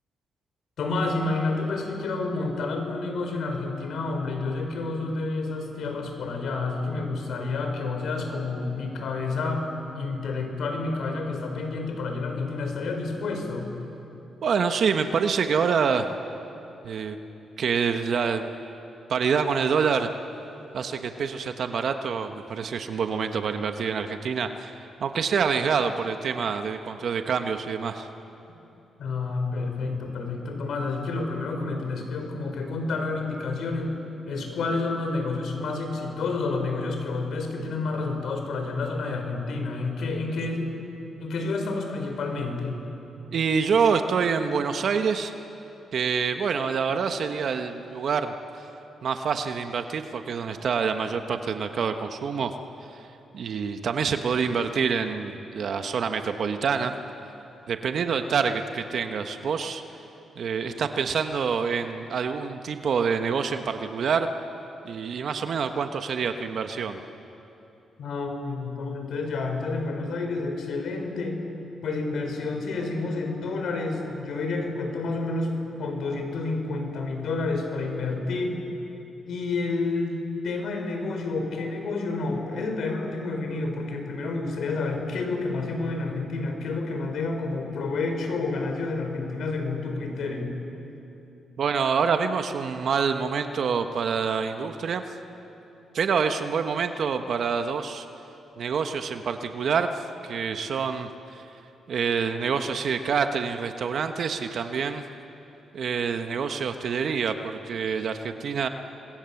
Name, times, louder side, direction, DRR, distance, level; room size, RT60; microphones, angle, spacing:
voice 1, 0.8-9.7 10.0-13.7 29.0-34.0 34.3-40.7 41.2-42.8 68.0-71.4 71.8-78.6 79.3-90.5, left 3 dB, 70° left, 4 dB, 4.9 m, -29 dB
voice 2, 14.4-16.1 16.8-17.2 17.6-18.5 19.1-20.1 20.7-28.1 43.3-45.3 45.9-48.7 49.0-52.5 52.9-53.1 53.3-56.9 57.7-59.8 60.4-64.3 64.8-67.0 91.6-95.0 95.9-98.1 98.6-101.4 101.9-105.0 105.7-108.7, right 6 dB, 65° right, 7 dB, 1.3 m, -26 dB
29.0 x 22.5 x 7.2 m, 3.0 s
cardioid pair, 75°, 0 cm